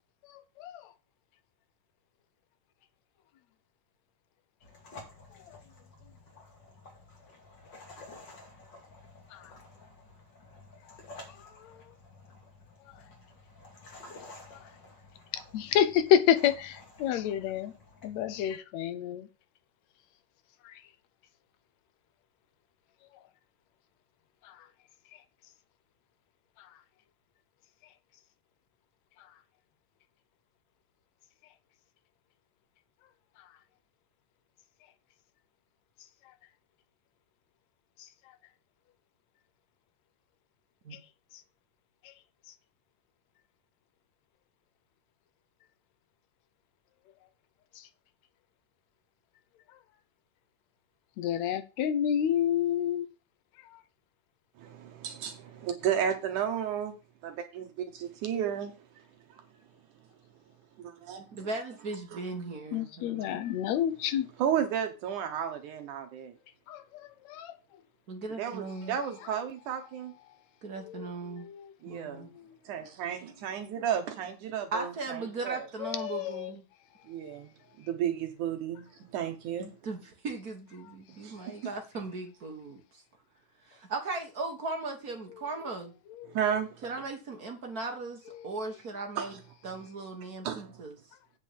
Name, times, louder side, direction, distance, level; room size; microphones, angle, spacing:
sound 1, 4.6-18.6, left 2 dB, 35° left, 2.7 m, -52 dB
voice 1, 15.5-17.7 18.0-19.3 20.7-20.8 24.5-24.6 40.9-41.0 51.2-53.1 62.7-64.3 66.7-67.6 70.8-71.7 72.4-72.5 75.8-76.5 86.2-86.3 88.4-88.6, left 10 dB, 75° left, 1.7 m, -29 dB
voice 2, 54.6-56.9 57.2-58.7 60.8-61.3 62.1-62.2 64.4-66.3 68.4-70.1 71.8-72.3 72.7-75.7 77.1-77.5 77.8-78.8 79.1-79.7 81.2-81.4 86.3-86.7 89.2-89.3 90.4-90.7, right 9 dB, 70° right, 2.3 m, -33 dB
voice 3, 61.3-63.4 68.1-69.0 70.6-71.5 71.8-72.3 74.7-76.6 79.6-83.0 83.7-85.9 86.8-91.0, right 3 dB, 50° right, 1.1 m, -38 dB
8.5 x 5.1 x 7.3 m
omnidirectional pair, 3.8 m